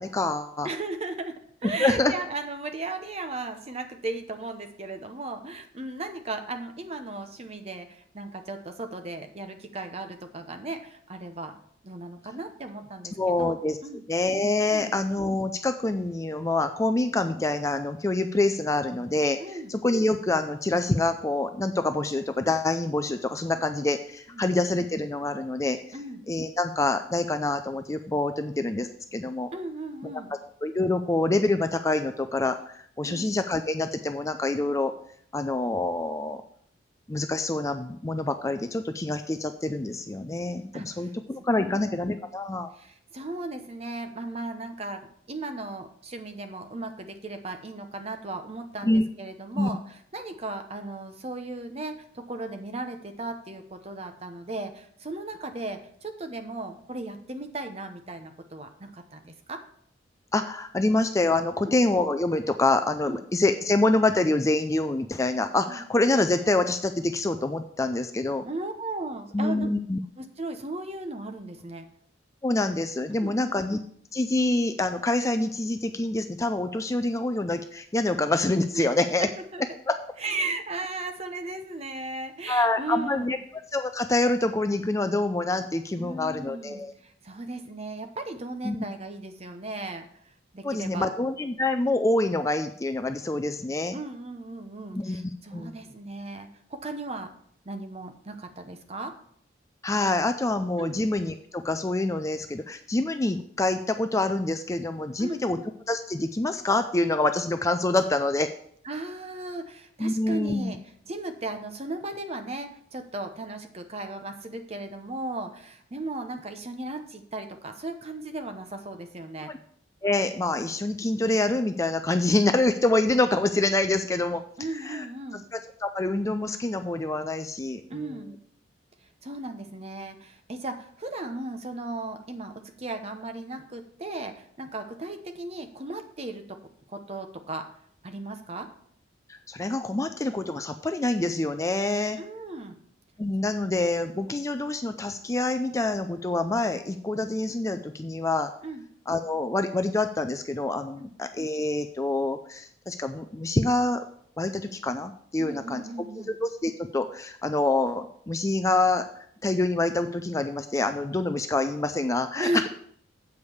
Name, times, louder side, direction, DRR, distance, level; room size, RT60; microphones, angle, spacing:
voice 1, 0.0-0.7 1.6-2.1 13.2-13.8 14.1-25.8 26.3-29.5 30.0-30.1 30.6-32.6 33.0-34.9 35.3-36.4 37.1-42.7 48.8-49.0 49.6-49.7 60.3-68.4 69.3-70.0 72.4-73.8 74.1-79.3 79.9-80.0 82.5-83.4 83.7-86.9 88.6-88.8 90.6-94.0 94.9-95.2 95.5-95.7 99.8-105.6 105.9-108.5 110.0-110.8 120.0-124.4 124.7-125.1 125.5-128.1 139.3-142.2 143.2-148.5 149.1-154.0 154.4-159.1 159.4-162.7, left 2 dB, 15° left, 8 dB, 0.4 m, -26 dB
voice 2, 0.6-11.6 11.8-13.5 13.8-14.0 14.7-14.9 19.4-19.7 24.3-24.4 25.9-26.3 29.5-30.3 33.0-33.3 40.7-41.1 41.5-41.9 42.7-59.6 61.6-61.7 63.1-63.2 65.7-65.8 68.4-69.7 70.2-71.8 73.2-73.5 78.7-78.9 79.5-79.6 80.2-83.4 85.9-90.1 90.5-91.1 93.9-97.3 97.6-99.1 100.8-101.0 105.2-105.6 108.8-110.8 111.0-119.5 124.6-125.5 127.9-128.4 129.2-136.6 136.9-137.7 138.0-138.7 142.2-142.8 148.6-148.8 150.9-151.1 155.4-156.3 162.4-162.7, right 2 dB, 35° right, 7 dB, 0.9 m, -36 dB
8.0 x 5.1 x 7.0 m, 0.63 s
head